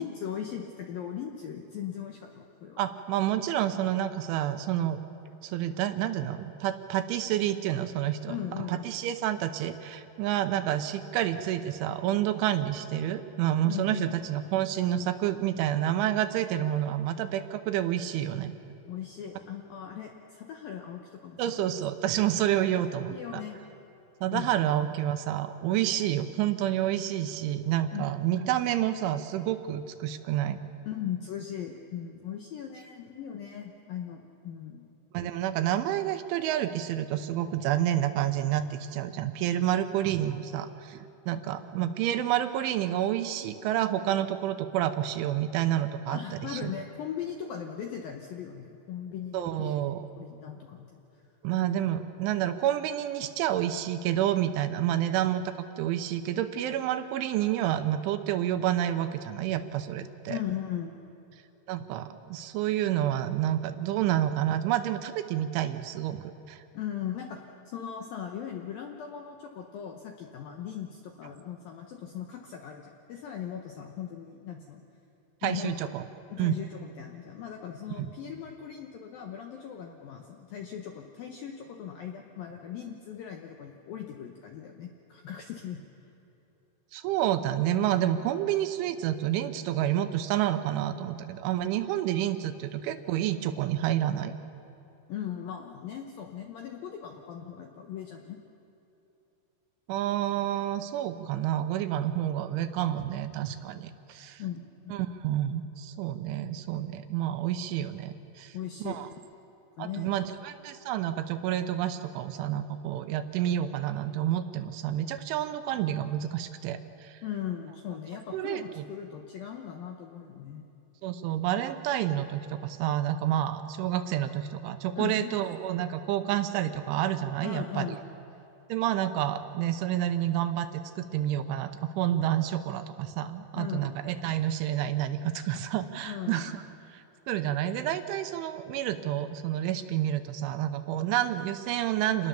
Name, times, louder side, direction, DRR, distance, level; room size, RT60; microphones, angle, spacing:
voice 1, 0.0-2.8 8.3-8.8 13.6-14.1 14.4-14.5 18.9-21.7 23.1-23.6 24.3-24.6 27.9-28.1 30.9-34.9 46.1-49.7 50.2-51.0 60.3-61.0 66.7-74.8 75.4-75.7 76.3-85.8 95.1-98.4 104.4-105.0 108.5-109.0 109.8-110.1 117.2-120.6 125.0-125.3 127.4-128.1 133.5-134.0 136.0-136.5, left 9 dB, 75° left, 3 dB, 2.1 m, -38 dB
voice 2, 2.8-5.0 5.4-18.5 21.4-23.4 24.2-30.6 35.1-46.7 49.3-50.1 51.4-60.4 61.7-66.6 75.4-76.0 76.4-76.6 78.0-78.1 86.9-94.3 99.9-104.4 104.9-109.1 109.8-117.2 118.3-118.8 121.0-128.0 128.7-136.6 136.9-142.3, right 12 dB, 80° right, 9 dB, 3.2 m, -29 dB
28.0 x 20.0 x 7.0 m, 2.9 s
omnidirectional pair, 5.6 m